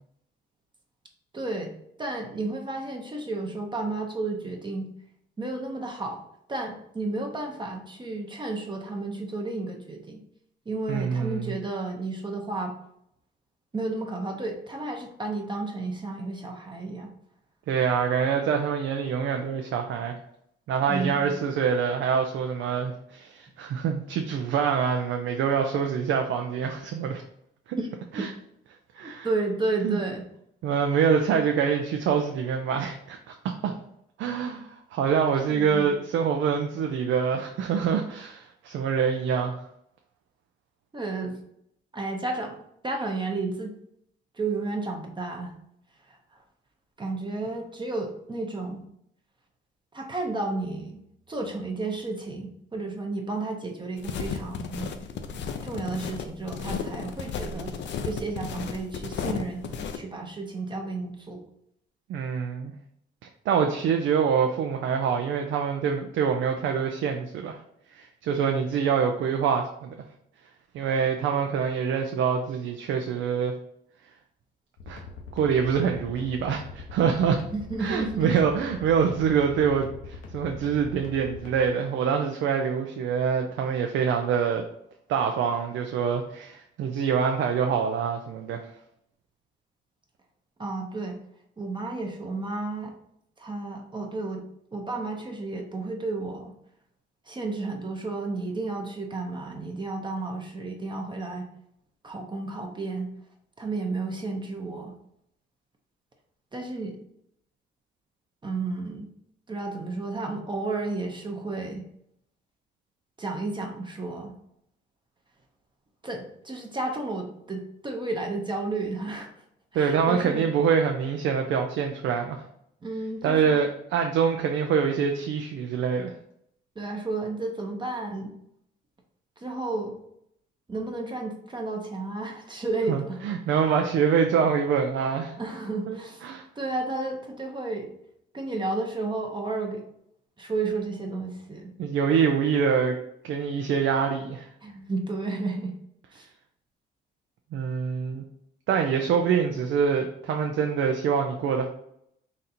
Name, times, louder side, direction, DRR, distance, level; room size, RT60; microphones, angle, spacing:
voice 1, 1.3-4.9 5.4-6.2 6.5-10.2 10.7-12.8 13.7-17.1 20.9-21.4 27.8-27.9 28.2-28.3 29.0-30.2 35.5-35.9 40.9-41.4 41.9-42.6 42.8-43.7 44.3-45.5 46.1-46.2 47.0-48.8 49.9-51.0 51.3-54.9 55.6-57.7 58.0-61.4 77.5-78.3 90.6-91.2 91.6-92.9 93.4-94.4 94.7-96.5 97.3-101.5 102.0-103.1 103.6-104.9 106.5-107.0 108.4-109.1 109.5-111.9 113.2-114.3 116.0-119.3 119.7-120.5 122.8-123.6 126.8-128.3 129.4-130.0 130.7-133.2 135.4-136.3 136.6-137.9 138.3-139.8 140.4-141.7 144.6-145.8 146.1-146.3, right 3 dB, 25° right, 1 dB, 0.8 m, -32 dB
voice 2, 10.9-11.5 17.7-20.2 20.7-27.2 27.7-27.8 28.1-28.3 29.0-29.3 29.8-30.0 30.6-33.7 34.2-39.6 62.1-62.7 63.5-67.6 67.9-69.9 70.7-73.5 74.9-75.0 75.3-77.4 77.8-84.6 85.1-88.6 119.7-122.4 123.2-126.1 132.9-135.4 135.9-136.0 136.2-136.4 141.8-143.0 143.2-144.5 147.5-148.2 148.7-151.7, right 6 dB, 75° right, 3 dB, 0.5 m, -25 dB
sound 1, 54.0-60.0, left 6 dB, 65° left, 0.5 m, -34 dB
sound 2, 74.8-81.7, left 4 dB, 85° left, 0.9 m, -42 dB
4.0 x 2.6 x 4.2 m, 0.72 s
cardioid pair, 90°, 20 cm